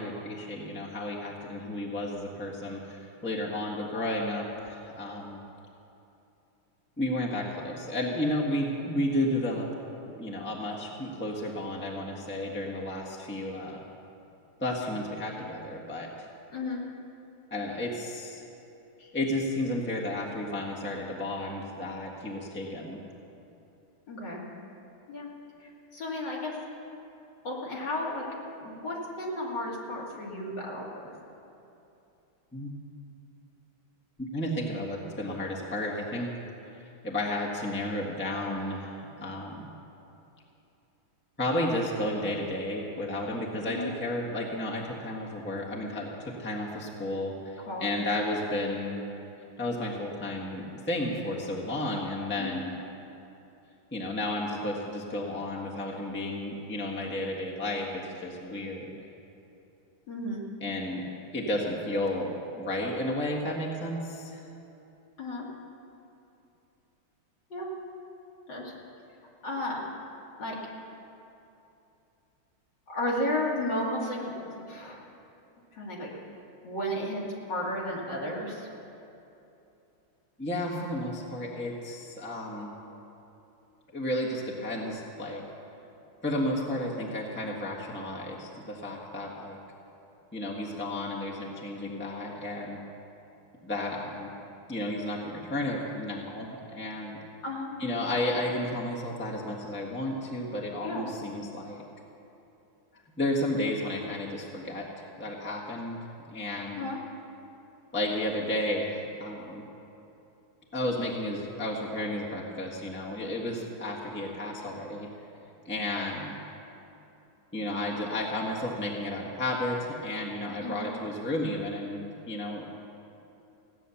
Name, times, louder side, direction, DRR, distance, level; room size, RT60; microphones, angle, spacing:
voice 1, 0.0-5.4 7.0-9.7 10.0-13.8 14.6-16.3 17.5-18.4 19.1-23.0 32.5-32.8 34.3-36.3 36.8-39.7 41.4-49.0 49.6-52.8 53.9-59.0 60.6-61.1 61.3-64.4 80.4-82.8 83.9-85.4 86.2-89.6 90.3-92.8 93.6-94.3 94.7-97.2 97.8-101.8 103.2-106.0 106.3-106.9 107.9-109.6 110.7-115.1 115.6-116.3 117.5-122.7, left 1 dB, 5° left, -3 dB, 1.3 m, -32 dB
voice 2, 16.5-16.9 19.0-19.1 24.1-24.4 25.1-25.3 25.6-26.6 27.4-28.3 28.6-31.1 43.7-43.9 47.7-48.1 52.4-52.6 60.1-60.5 65.2-65.5 67.5-67.7 68.5-68.7 69.4-69.8 70.4-70.6 72.9-75.0 75.7-76.1 76.6-77.2 77.5-78.7 97.4-97.7 100.8-101.0 106.8-107.0 120.6-120.9, left 1 dB, 60° left, -4 dB, 2.9 m, -33 dB
17.0 x 9.3 x 7.1 m, 2.8 s
omnidirectional pair, 2.3 m